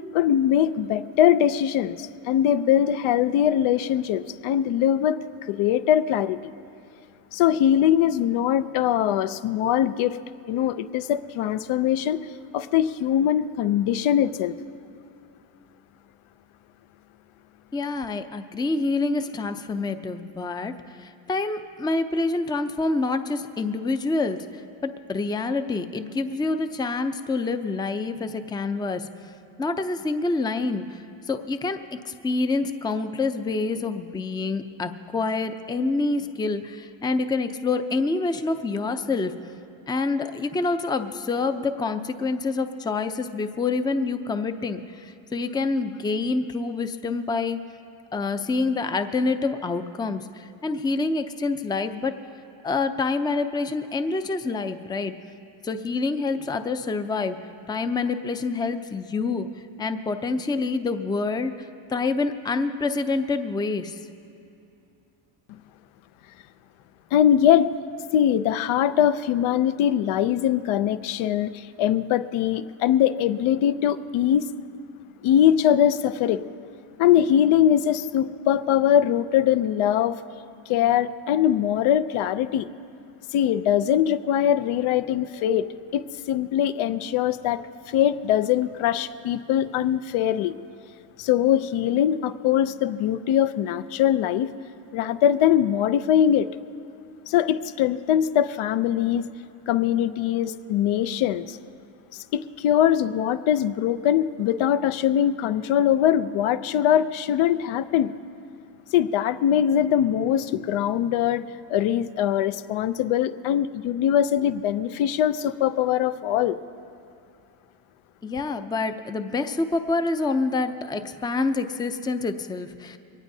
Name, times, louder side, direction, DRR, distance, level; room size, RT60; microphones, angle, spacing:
voice 1, 0.1-6.4 7.3-10.2 10.5-12.2 12.5-14.6 67.1-67.7 68.1-74.5 75.2-76.5 77.0-80.2 80.7-82.7 83.3-85.7 85.9-90.5 91.2-94.5 94.9-96.5 97.3-99.3 99.7-101.6 102.3-108.1 108.9-116.5, left 10 dB, 75° left, 14 dB, 0.6 m, -22 dB
voice 2, 17.7-29.1 29.6-39.4 39.9-47.6 48.1-52.1 52.6-55.1 55.6-57.4 57.7-59.5 59.8-64.0 118.2-123.0, left 3 dB, 10° left, 9 dB, 0.4 m, -27 dB
23.0 x 18.0 x 2.7 m, 2.6 s
cardioid pair, 105°, 49 cm